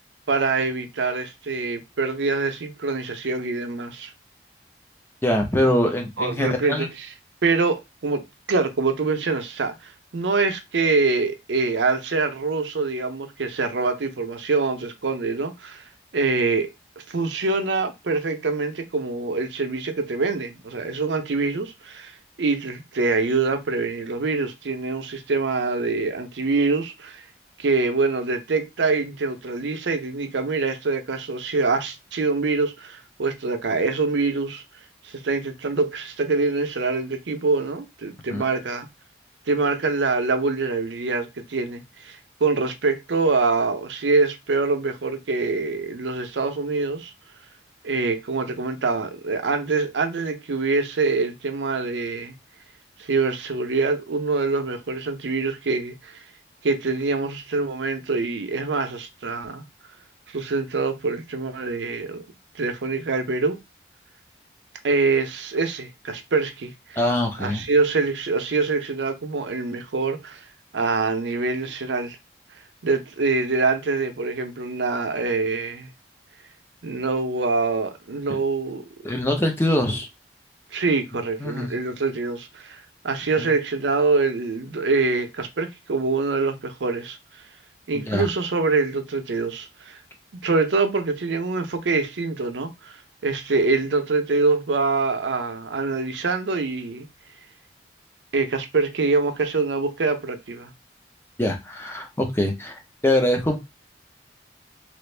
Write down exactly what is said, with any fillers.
para evitar este pérdidas de sincronización y demás. Ya, pero en, en Otra gente, general, pero como, claro, como tú mencionas, o sea, no es que eh, al ser ruso, digamos, que se roba tu información, se esconde, ¿no? Eh, funciona perfectamente como el servicio que te vende. O sea, es un antivirus y te, te ayuda a prevenir los virus. Tiene un sistema de antivirus que, bueno, detecta y neutraliza y te indica, mira, esto de acá so- si ha sido un virus o esto de acá es un virus, se está intentando, se está queriendo instalar en tu equipo, ¿no? Te, te mm, marca, te marca la, la vulnerabilidad que tiene con respecto a si es peor o mejor que los Estados Unidos. Eh, como te comentaba, eh, antes, antes de que hubiese el tema de ciberseguridad, uno de los mejores antivirus que que teníamos hasta el momento, y es más, hasta sustentado por el tema de Telefónica del Perú, es ese, Kaspersky. ah, ok. Ha sido, selec- ha sido seleccionado como el mejor a nivel nacional. De- de- delante de, por ejemplo, una eh, no, uh, no, El Note veintidós. sí, correcto, el, Ujú, el otro dos. Ha sido seleccionado el eh, Kaspersky como uno de los mejores, ya, incluso sobre el Do treinta y dos. Sobre todo porque tienen un enfoque distinto, ¿no? Este, el Do treinta y dos va a- analizando y eh, Kaspersky, digamos que hace una búsqueda proactiva. ya. Ok. Te agradezco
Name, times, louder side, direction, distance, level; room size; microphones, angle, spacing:
voice 1, 0.3-4.1 5.6-5.9 6.2-7.1 7.4-15.8 16.1-16.7 17.1-27.2 27.6-34.6 35.0-38.9 39.5-47.1 47.8-52.3 53.0-56.2 56.6-59.6 60.3-62.2 62.5-63.6 64.8-67.0 67.4-70.5 70.7-72.2 72.8-75.9 76.8-78.8 80.7-87.2 87.9-90.0 90.4-97.1 98.3-100.7, right 3 dB, 85° right, 0.6 m, -25 dB
voice 2, 5.2-6.9 38.3-38.4 67.0-67.6 78.3-78.4 79.0-80.1 81.4-81.7 83.4-83.5 87.9-88.3 101.4-103.6, left 1 dB, 15° left, 0.6 m, -23 dB
3.0 x 2.5 x 3.2 m
head